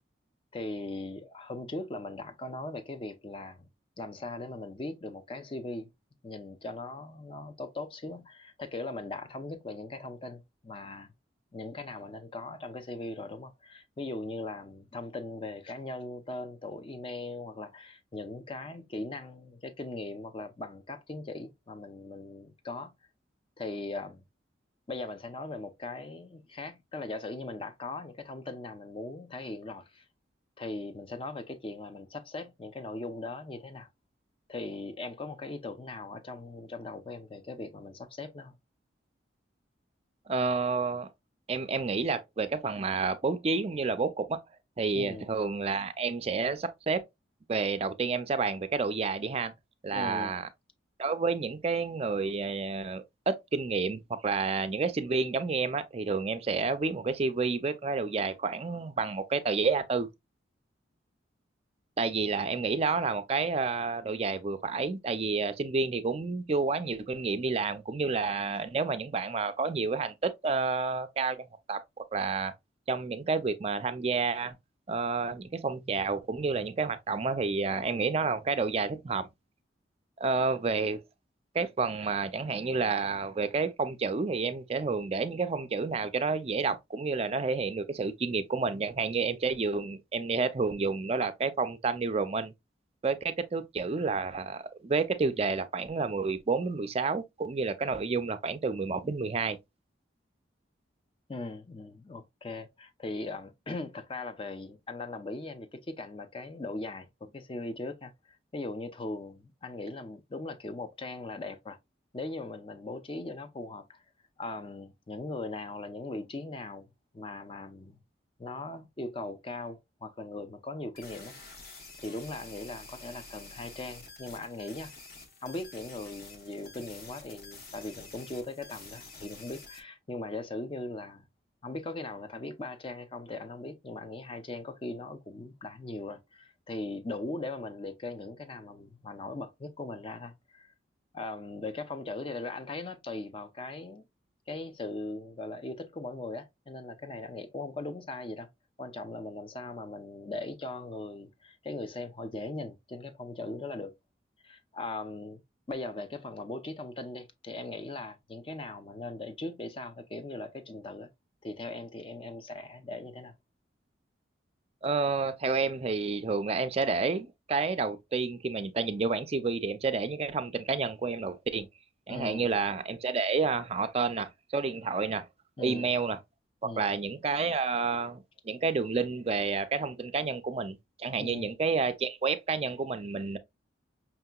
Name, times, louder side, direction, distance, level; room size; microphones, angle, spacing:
voice 1, 0.5-3.7 4.0-5.9 6.2-11.1 11.5-22.9 23.6-24.2 24.9-30.1 30.6-33.9 34.5-38.5 44.9-45.3 49.9-50.4 101.3-111.8 112.1-114.0 114.4-116.9 117.1-118.0 118.4-121.3 122.0-124.9 125.4-131.2 131.6-140.7 141.1-144.0 144.5-148.5 148.8-153.9 154.4-155.4 155.7-161.1 161.4-163.4 172.1-172.5 175.6-175.9 176.6-176.9 181.2-181.5, left 2 dB, 30° left, 0.5 m, -39 dB
voice 2, 40.3-41.1 41.5-44.4 44.8-47.0 47.5-49.5 49.8-50.5 51.0-60.1 62.0-71.8 72.1-72.5 72.9-74.6 74.9-79.3 80.2-81.0 81.5-92.5 93.0-99.6 164.8-171.7 172.1-175.3 175.6-176.2 176.6-183.4, right 4 dB, 30° right, 0.4 m, -30 dB
sound 1, 121.0-129.8, left 3 dB, 50° left, 0.9 m, -49 dB
5.7 x 2.8 x 2.2 m
head